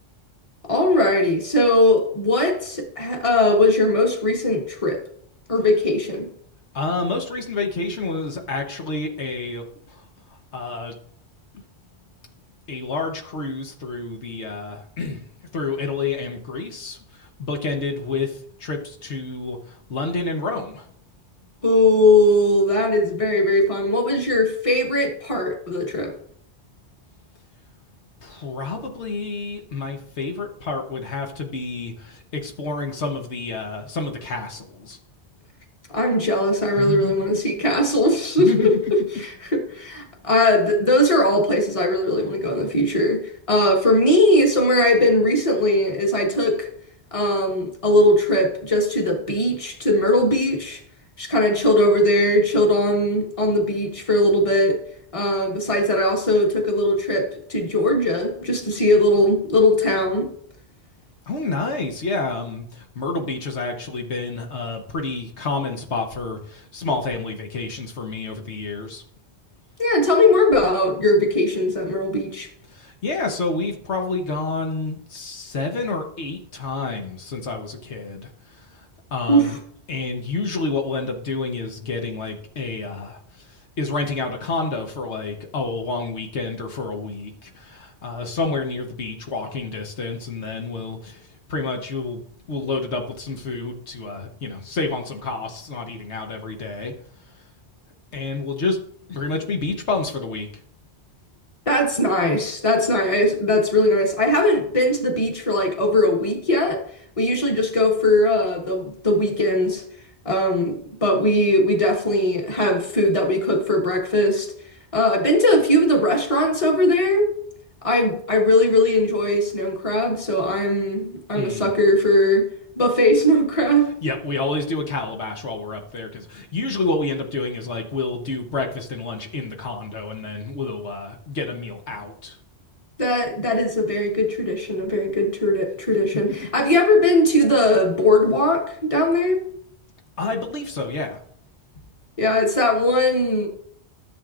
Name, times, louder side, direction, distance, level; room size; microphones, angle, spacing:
voice 1, 0.7-5.0 5.5-6.3 21.6-26.1 35.9-38.7 39.2-46.7 47.1-50.8 51.2-54.8 55.1-60.3 69.8-72.5 79.3-79.5 101.6-106.8 107.2-109.8 110.2-114.5 114.9-117.3 117.8-122.5 122.8-123.9 133.0-139.4 142.2-143.5, left 1 dB, 30° left, 1.5 m, -19 dB
voice 2, 6.7-10.9 12.7-20.9 28.2-35.0 36.8-37.1 38.4-38.7 61.3-69.0 72.7-79.6 79.9-97.4 98.1-98.8 99.1-100.6 121.3-121.7 124.0-132.4 136.3-136.4 140.2-141.2, left 3 dB, 85° left, 1.3 m, -29 dB
13.5 x 7.2 x 2.5 m
omnidirectional pair, 1.1 m